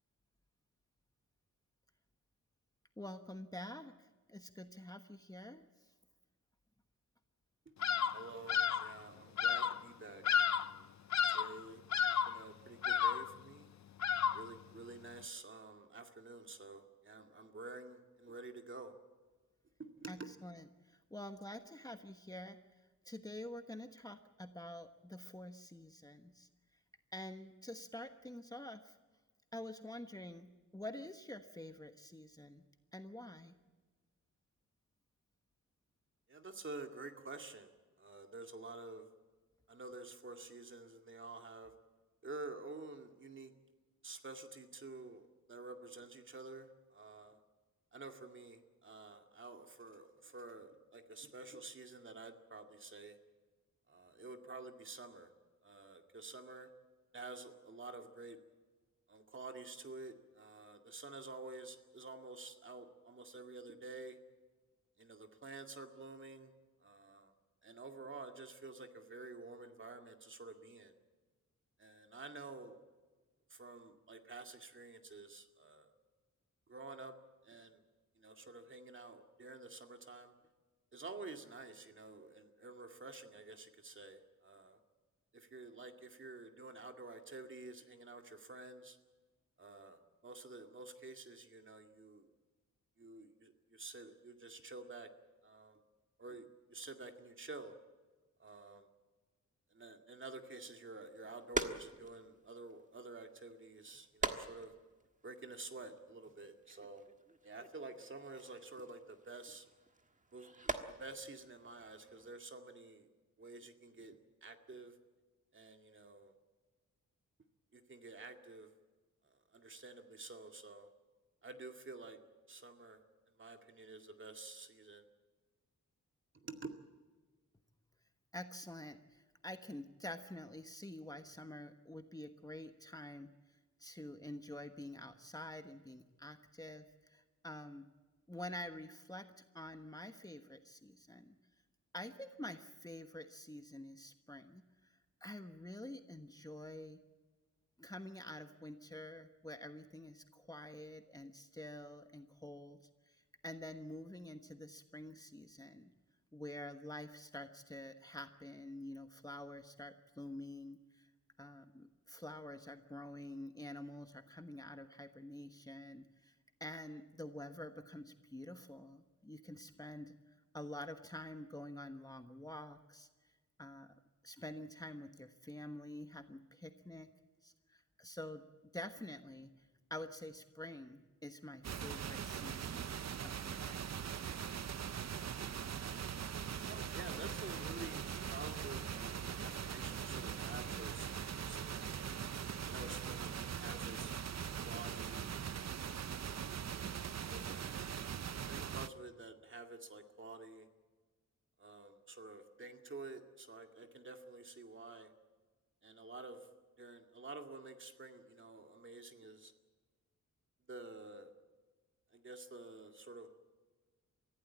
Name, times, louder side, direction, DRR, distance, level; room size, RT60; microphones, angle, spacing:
voice 1, 3.0-5.6 20.1-22.6 23.0-26.5 27.1-29.0 29.5-32.6 32.9-33.6 128.3-137.8 138.3-141.4 141.9-147.0 147.8-155.9 156.3-161.1 161.4-173.1 173.6-173.9 174.2-177.1 177.4-178.4 178.7-183.0 183.2-183.8, left 1 dB, 10° left, 7 dB, 1.3 m, -48 dB
Bird vocalization bird call bird song, 7.8-8.2 8.5-8.9 9.4-9.8 10.2-10.8 11.1-11.6 11.9-12.4 12.8-13.3 14.0-14.5, left 8 dB, 65° left, 0.7 m, -32 dB
voice 2, 8.1-10.2 10.6-10.9 11.3-11.8 12.3-13.7 14.3-18.9 20.0-20.3 36.3-37.7 38.0-39.0 39.7-41.7 42.2-43.5 44.0-45.2 45.5-47.4 47.9-53.2 53.9-55.3 55.6-56.7 57.1-58.4 59.1-64.2 65.0-66.5 66.8-67.3 67.6-70.9 71.8-72.8 73.5-75.9 76.7-77.1 77.4-77.8 78.2-80.3 80.9-84.8 85.3-89.0 89.6-90.0 90.2-92.3 93.0-95.1 95.4-95.8 96.2-97.7 98.4-98.8 99.7-104.7 105.2-107.0 107.4-109.6 110.3-110.5 110.8-113.1 113.4-114.2 114.4-114.9 115.5-116.3 117.7-118.7 119.5-120.9 121.4-122.2 122.5-123.0 123.4-125.0 126.4-126.7 186.6-191.9 192.6-195.3 197.3-197.7 198.5-200.7 201.6-205.1 205.8-206.4 206.8-209.5 210.7-211.3 212.1-213.4, right 3 dB, 40° right, 5 dB, 2.2 m, -50 dB
sound 1, 101.0-112.4, right 3 dB, 25° right, 1.5 m, -45 dB
sound 2, 181.6-198.9, right 8 dB, 60° right, 0.8 m, -41 dB
23.5 x 16.0 x 8.6 m, 1.3 s
wide cardioid pair, 95°, 30 cm